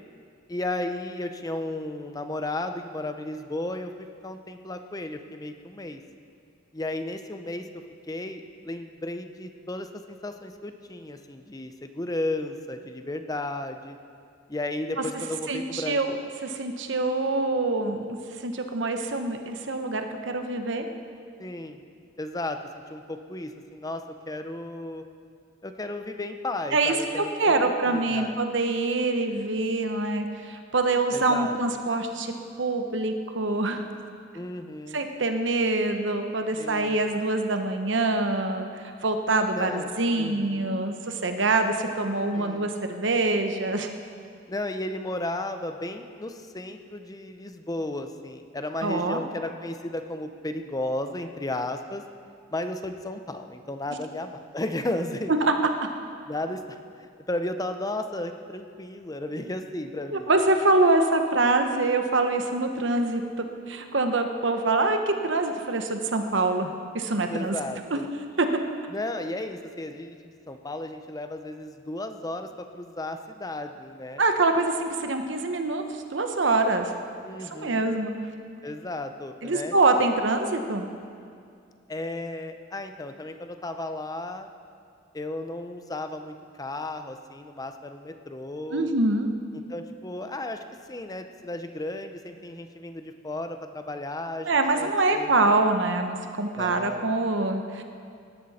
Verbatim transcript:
E aí eu tinha um namorado que morava em Lisboa e eu fui ficar um tempo lá com ele, eu fiquei meio que um mês. E aí nesse um mês que eu fiquei, lembrei de todas essas sensações que eu tinha, assim, de segurança, de liberdade. E aí depois Você quando eu se voltei pro sentiu, Brasil, você sentiu, você sentiu como esse é o, esse é o lugar que eu quero viver? sim, exato, eu senti um pouco isso, assim, nossa, eu quero, eu quero viver em paz, É sabe? Eu isso que quero eu ter quero para mim, tranquilidade. poder ir e vir, né? Poder usar um Exato. transporte público Uhum. sem ter medo, poder sair às Sim. duas da manhã, voltar do Não. Uhum. barzinho, sossegado, se tomou uma, duas Sim. cervejas. Não, e ele morava bem no centro de Lisboa, assim. Era uma região que era Ó, conhecida como "perigosa", entre aspas, mas eu sou de São Paulo, então nada me abala. Aquelas assim, nada está pra mim eu estava: "Nossa, que tranquilo", era meio que assim pra mim. você falou essa frase, eu falo isso no trânsito. Quando o povo fala: "Ai, que trânsito", eu falei: "Eu sou de São Paulo, isso não é trânsito". Exato. Não, e é isso, assim, a gente de São Paulo, a gente leva às vezes duas horas pra cruzar a cidade, né. Ah, aquela coisa assim que seriam quinze minutos, duas horas. Isso Uhum. mesmo. Exato, E né. Lisboa tem trânsito? Eh, ah, então, também quando eu estava lá, eu não usava muito carro, assim, no máximo era um metrô. Uhum. Então, tipo, ah, eu acho que sim, né, cidade grande, sempre tem gente vindo de fora pra trabalhar, a É, gente mas não é consegue igual, né, não se compara com não.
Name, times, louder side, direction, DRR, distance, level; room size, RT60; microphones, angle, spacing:
voice 1, 0.5-6.0 6.7-7.7 8.1-14.0 14.5-16.0 21.4-21.8 22.2-22.6 22.9-25.0 25.6-27.5 27.9-28.4 31.1-31.6 34.3-35.1 36.6-37.1 39.5-39.9 40.2-40.8 42.3-42.7 44.5-52.0 52.5-55.3 56.3-60.4 67.3-68.1 68.9-74.2 77.2-77.9 78.6-79.7 81.9-84.5 85.1-89.0 89.7-95.5 96.5-97.1, left 1 dB, 20° left, 7 dB, 0.7 m, -34 dB
voice 2, 15.5-16.2 16.4-18.2 18.4-20.9 26.7-32.3 32.6-33.9 34.9-43.9 48.8-49.2 55.4-55.5 60.1-67.5 67.9-68.0 68.4-68.5 74.2-76.9 77.5-78.1 79.4-80.9 88.7-89.3 94.4-97.8, right 2 dB, 65° right, 6 dB, 1.0 m, -25 dB
18.5 x 12.0 x 4.3 m, 2.3 s
head